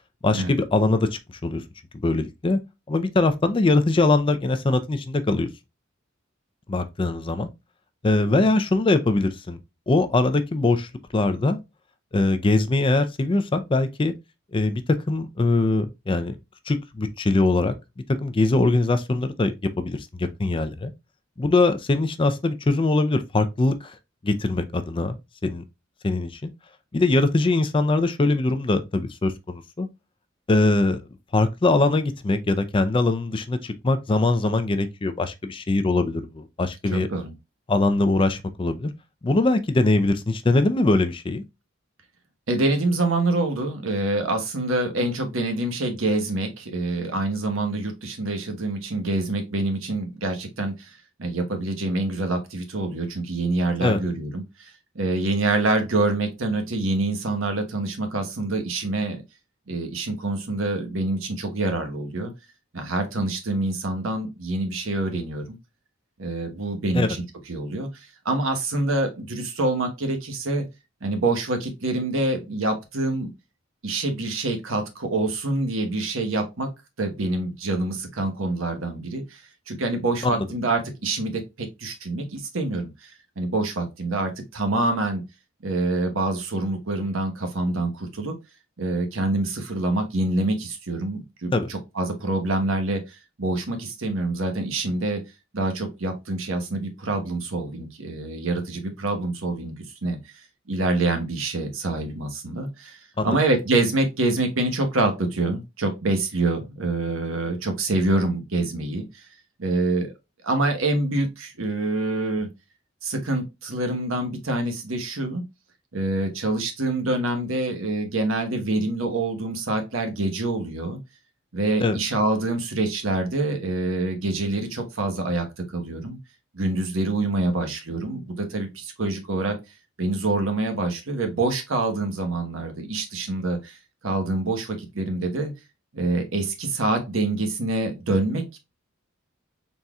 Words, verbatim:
Başka Evet. bir alana da çıkmış oluyorsun çünkü böylelikle. Ama bir taraftan da yaratıcı alanda gene sanatın içinde kalıyorsun baktığın zaman. Eee, veya şunu da yapabilirsin. O aradaki boşluklarda, eee, gezmeyi eğer seviyorsan belki, eee, birtakım, ııı, yani küçük bütçeli olarak birtakım gezi organizasyonları da yapabilirsin yakın yerlere. Bu da senin için aslında bir çözüm olabilir. Farklılık getirmek adına senin senin için. Bir de yaratıcı insanlarda şöyle bir durum da tabii söz konusu. Eee, farklı alana gitmek ya da kendi alanının dışına çıkmak zaman zaman gerekiyor. Başka bir şehir olabilir bu. Başka Çok bir doğru. alanla uğraşmak olabilir. Bunu belki deneyebilirsin. Hiç denedin mi böyle bir şeyi? E, denediğim zamanlar oldu. Eee, aslında en çok denediğim şey gezmek. Eee, aynı zamanda yurt dışında yaşadığım için gezmek benim için gerçekten, eee, yapabileceğim en güzel aktivite oluyor. Çünkü yeni yerler Evet. görüyorum. Eee, yeni yerler görmekten öte yeni insanlarla tanışmak aslında işime, eee, işim konusunda benim için çok yararlı oluyor. Ya, her tanıştığım insandan yeni bir şey öğreniyorum. Eee, bu benim Evet. için çok iyi oluyor. Ama aslında dürüst olmak gerekirse, hani, boş vakitlerimde yaptığım işe bir şey katkı olsun diye bir şey yapmak da benim canımı sıkan konulardan biri. Çünkü, hani, boş Anladım. vaktimde artık işimi de pek düşünmek istemiyorum. Hani, boş vaktimde artık tamamen, eee, bazı sorumluluklarımdan, kafamdan kurtulup, eee, kendimi sıfırlamak, yenilemek istiyorum. Çünkü Tabii. çok fazla problemlerle boğuşmak istemiyorum. Zaten işimde daha çok yaptığım şey aslında bir problem solving, eee, yaratıcı bir problem solving üstüne ilerleyen bir işe sahibim aslında. Ama Anladım. evet, gezmek gezmek beni çok rahatlatıyor, çok besliyor. Eee, çok seviyorum gezmeyi. Eee, ama en büyük, ııı, sıkıntılarımdan bir tanesi de şu: Eee, çalıştığım dönemde, eee, genelde verimli olduğum saatler gece oluyor ve Evet. işe aldığım süreçlerde, eee, geceleri çok fazla ayakta kalıyorum. Gündüzleri uyumaya başlıyorum. Bu da tabii psikolojik olarak beni zorlamaya başlıyor ve boş kaldığım zamanlarda, iş dışında kaldığım boş vakitlerimde de, eee, eski saat dengesine dönmek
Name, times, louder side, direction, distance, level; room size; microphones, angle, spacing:
voice 1, 0.2-1.6 2.0-2.6 2.9-5.5 6.7-7.5 8.0-9.6 9.9-11.6 12.1-14.1 14.5-16.4 16.7-17.7 18.1-20.9 21.4-23.9 24.2-25.2 25.4-25.6 26.0-26.5 26.9-29.9 30.5-31.0 31.3-37.1 37.7-38.9 39.2-41.4 53.8-54.0 66.9-67.1 80.3-80.4 91.5-91.7 103.2-103.3 121.8-122.0, left 2 dB, 25° left, 0.4 m, -22 dB
voice 2, 36.9-37.3 42.5-59.2 59.7-62.3 62.7-65.6 66.2-67.2 67.5-70.7 71.0-73.3 73.8-76.7 77.0-85.2 85.6-88.3 88.8-95.2 95.5-99.7 100.0-100.2 100.7-103.0 103.2-109.2 109.6-110.1 110.4-112.5 113.0-115.4 115.9-121.0 121.5-126.2 126.5-129.5 130.0-133.8 134.0-135.5 135.9-138.6, right 2 dB, 85° right, 1.1 m, -26 dB
4.1 x 3.6 x 2.3 m
head